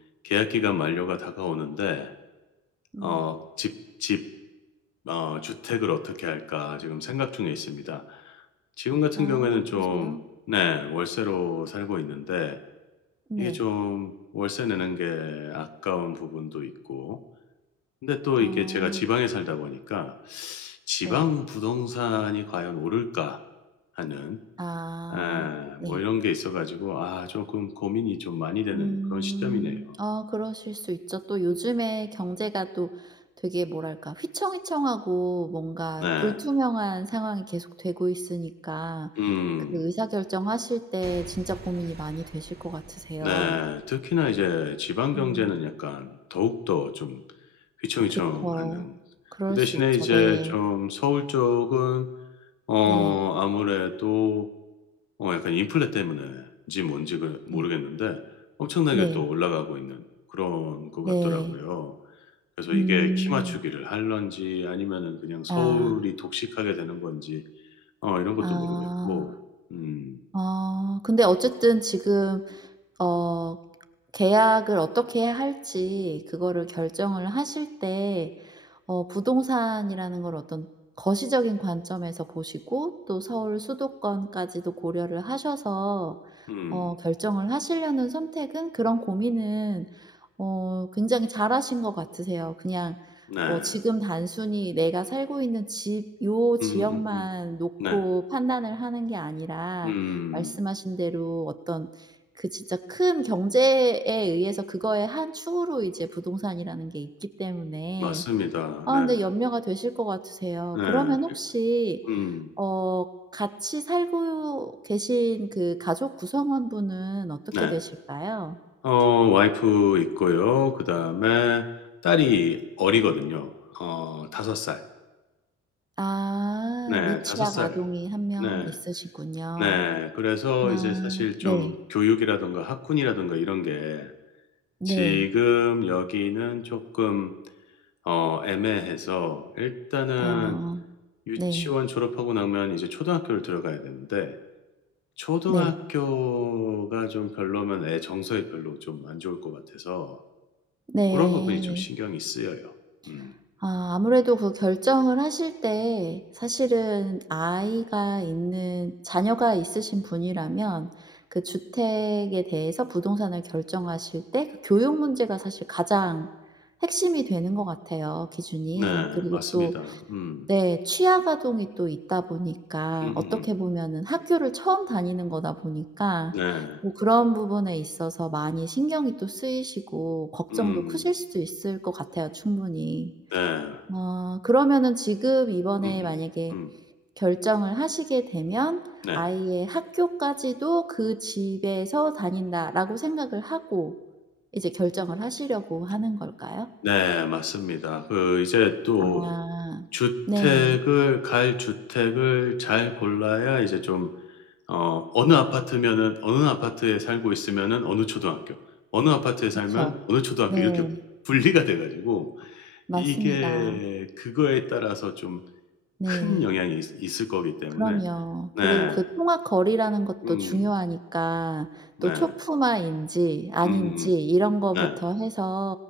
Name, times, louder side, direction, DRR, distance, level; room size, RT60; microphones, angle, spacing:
voice 1, 0.2-2.1 3.0-4.2 5.0-8.4 8.8-10.2 10.5-12.6 13.4-17.2 18.0-23.4 24.0-24.4 25.1-30.0 36.0-36.4 39.2-39.8 43.2-47.2 47.8-48.9 49.5-52.1 52.7-54.5 55.2-58.2 58.6-60.0 60.3-61.9 62.6-67.4 68.0-69.3 69.7-70.2 86.5-86.9 93.3-93.8 96.6-97.3 97.8-98.0 99.8-100.5 108.0-109.2 110.7-111.2 112.1-112.5 117.5-117.8 118.8-121.7 122.0-124.8 126.9-127.7 128.4-128.8 129.6-134.1 134.8-137.3 138.0-140.6 141.3-144.3 145.2-150.2 151.1-152.7 153.1-153.3 168.7-170.5 173.0-173.5 176.3-176.8 180.5-181.1 183.3-183.8 185.8-186.1 186.5-186.7 189.0-189.3 196.8-199.3 199.9-204.1 204.7-208.6 208.9-210.9 211.3-215.4 216.1-218.0 218.5-219.0 220.2-220.7 222.0-222.3 223.6-224.1 224.7-224.9, left 8 dB, 70° left, 11 dB, 1.6 m, -26 dB
voice 2, 2.9-3.3 9.2-10.2 13.3-13.6 18.4-19.1 21.0-21.2 24.6-25.5 25.8-26.0 28.7-32.9 33.4-39.1 39.7-43.6 45.1-45.5 48.4-48.9 49.3-49.6 50.1-50.5 52.9-53.1 57.5-57.7 58.9-59.2 61.0-61.6 62.7-63.6 65.5-66.0 68.4-69.3 70.3-72.7 73.0-73.6 74.1-80.7 81.0-90.1 90.4-92.9 93.5-99.9 100.3-101.9 102.4-107.1 107.4-108.2 108.9-112.0 112.6-118.6 126.0-129.8 130.6-131.7 134.8-135.3 140.2-140.8 141.4-141.7 145.5-145.7 150.9-151.9 153.0-153.3 153.6-166.3 166.8-170.0 170.5-176.3 176.8-183.1 183.9-186.6 187.2-188.8 189.1-193.9 194.5-196.7 199.0-199.8 200.3-200.8 209.7-209.9 210.5-211.0 212.9-213.8 216.0-216.5 217.8-225.8, right 2 dB, 15° right, 11 dB, 1.4 m, -27 dB
Boom / Shatter / Crushing, 41.0-45.0 45.6-45.7, right 4 dB, 30° right, 2.7 m, -45 dB
26.5 x 18.0 x 7.5 m, 1.1 s
cardioid pair, 90°, 30 cm